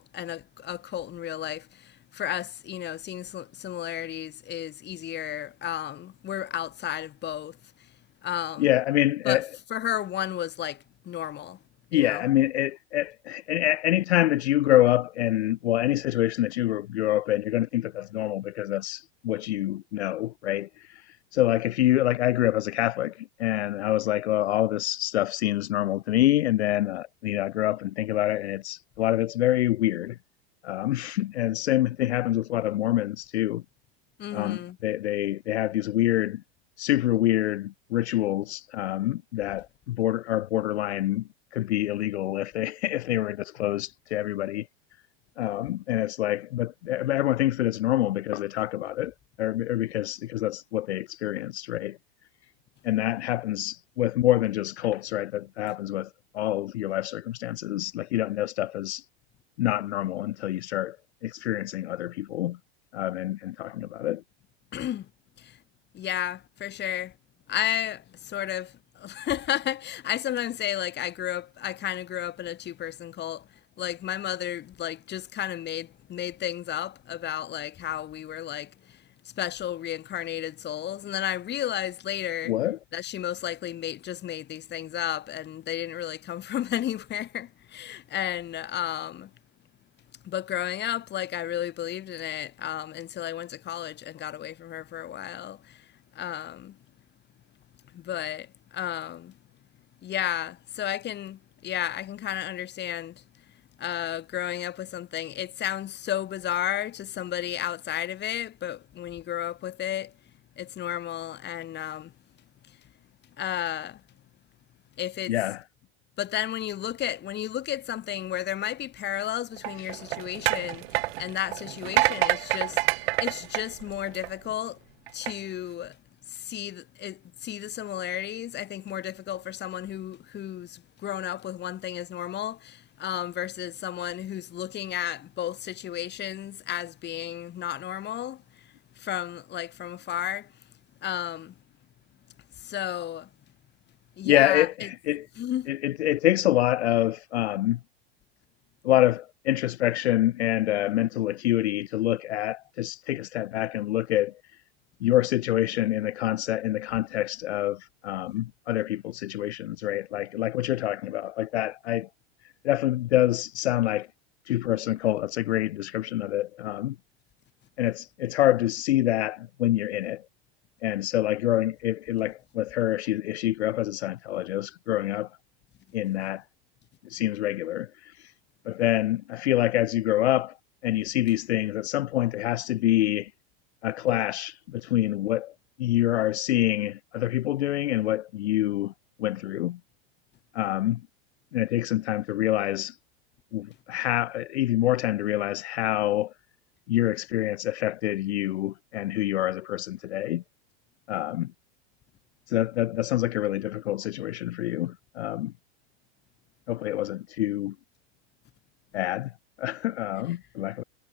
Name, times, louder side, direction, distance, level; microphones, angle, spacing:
voice 1, 0.0-7.6 8.2-8.7 9.2-9.4 9.7-11.6 11.9-12.2 34.2-34.8 64.7-65.1 65.4-65.6 65.9-67.1 67.5-73.4 73.8-79.0 79.4-82.5 82.9-89.3 90.2-95.8 96.1-96.8 97.9-99.3 100.0-103.2 103.8-110.1 110.6-112.1 113.4-114.0 115.0-115.3 116.2-124.8 125.1-126.0 126.3-138.4 139.0-140.5 141.0-141.5 142.6-143.3 144.2-144.7 145.4-145.7, left 12 dB, 30° left, 3.3 m, -33 dB
voice 2, 8.6-9.5 11.9-21.0 21.3-30.2 30.6-33.6 34.3-36.4 36.8-44.7 45.4-52.0 52.8-59.0 59.6-61.0 61.2-62.6 62.9-64.2 82.5-82.8 115.3-115.6 144.2-145.3 145.7-147.8 148.8-154.3 155.0-162.1 162.6-164.1 164.5-167.0 167.8-170.2 170.8-175.3 175.9-176.4 177.0-178.1 178.7-180.6 180.8-183.3 183.8-185.5 185.8-188.9 189.2-189.8 190.5-191.0 191.5-193.0 193.5-196.3 196.9-200.4 201.1-201.5 202.5-205.5 206.7-207.7 208.9-209.3 209.6-210.8, left 14 dB, 85° left, 0.7 m, -26 dB
sound 1, 119.6-124.5 125.1-125.3, right 18 dB, 70° right, 2.5 m, -27 dB
hypercardioid pair, 115°, 32 cm